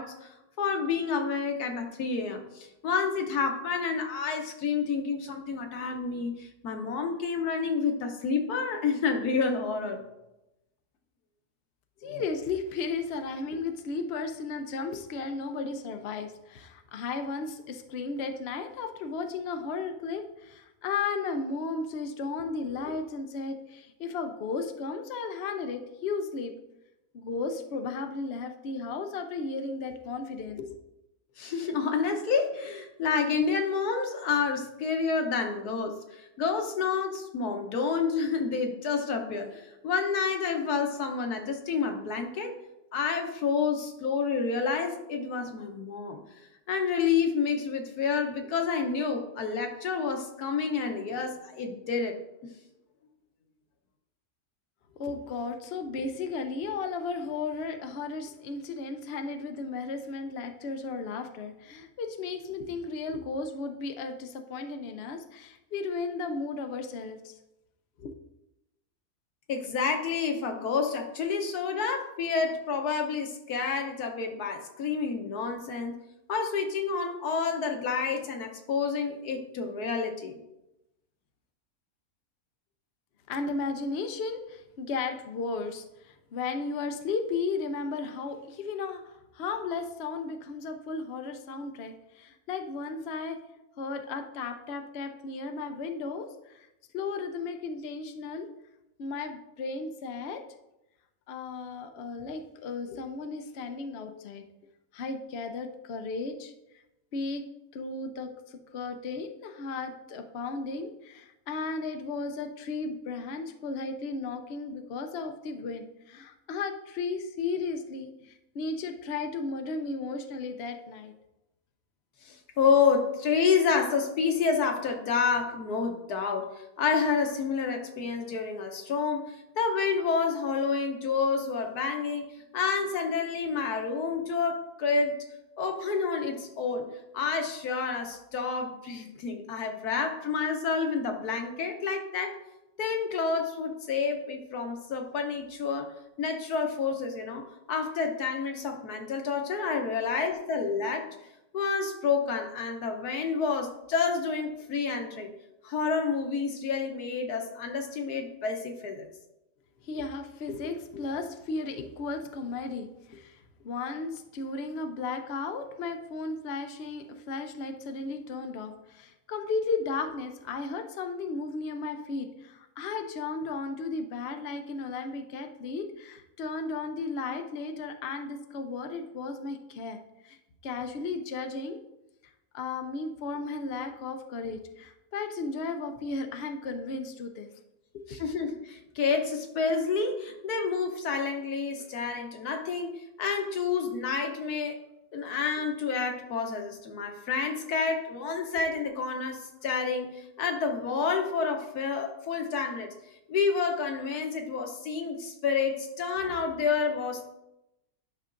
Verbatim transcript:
for being awake at three a m. Once it happened and I screamed thinking something attacked me. My mom came running with a slipper and a real horror. Seriously, parents arriving with sleepers in a jump scare nobody survives. I once screamed at night after watching a horror clip, and my mom switched on the lights and said, "If a ghost comes, I'll handle it. You sleep." Ghost probably left the house after hearing that confidence. Honestly, like Indian moms are scarier than ghosts. Ghost knocks, mom don't, they just appear. One night I felt someone adjusting my blanket. I froze, slowly realized it was my mom. And relief mixed with fear because I knew a lecture was coming and yes, it did it. Oh god, so basically all our horror, horror incidents ended with embarrassment, lectures, or laughter, which makes me think real ghosts would be uh, disappointed in us. We ruin the mood ourselves. Exactly, if a ghost actually showed up, we'd probably scare it away by screaming nonsense or switching on all the lights and exposing it to reality. And imagination get worse. When you are sleepy, remember how even a harmless sound becomes a full horror soundtrack. Like once I heard a tap tap tap near my windows, slow, rhythmic, intentional. My brain said, uh, uh, like uh, someone is standing outside. I gathered courage, peeked through the curtain, heart pounding, and it was a tree branch politely knocking because of the wind. A tree, seriously. Nature tried to murder me emotionally that night. Oh, trees are suspicious after dark, no doubt. I had a similar experience during a storm. The wind was hollowing, doors were banging, and suddenly my room door creaked open on its own. I sure stopped breathing. I wrapped myself in the blanket like that. Thin clothes would save me from supernatural natural forces, you know. After ten minutes of mental torture, I realized the latch was broken and the wind was just doing free entry. Horror movies really made us underestimate basic physics. Yeah, physics plus fear equals comedy. Once during a blackout, my phone flashing flashlight suddenly turned off. Completely darkness. I heard something move near my feet. I jumped onto the bed like an Olympic athlete, turned on the light later and discovered it was my cat, casually judging uh, me for my lack of courage. Pets enjoy our fear. I am convinced to this. Cats, especially, they move silently, stare into nothing, and choose nightmare and to act possessed. My friend's cat once sat in the corner staring at the wall for a fa- full ten minutes. We were convinced it was seeing spirits. Turn out there was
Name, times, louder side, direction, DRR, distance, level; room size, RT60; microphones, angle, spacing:
voice 1, 0.0-10.0 31.4-42.5 42.9-46.2 46.7-52.1 69.5-76.0 76.3-80.3 122.2-126.5 126.8-132.3 132.5-135.2 135.6-136.8 137.1-142.4 142.8-145.9 146.2-151.1 151.5-155.3 155.6-159.1 188.1-194.8 195.1-202.9 203.3-207.3, left 5 dB, 85° left, 5 dB, 1.4 m, -29 dB
voice 2, 12.0-26.5 27.1-30.8 55.0-67.3 68.0-68.1 83.3-93.4 93.8-96.7 96.9-98.5 99.0-100.4 101.3-104.4 104.9-106.5 107.1-107.4 107.7-121.1 159.8-180.4 180.6-181.8 182.5-187.5, left 4 dB, 55° left, 6 dB, 0.7 m, -35 dB
11.5 x 5.6 x 2.5 m, 0.92 s
omnidirectional pair, 1.6 m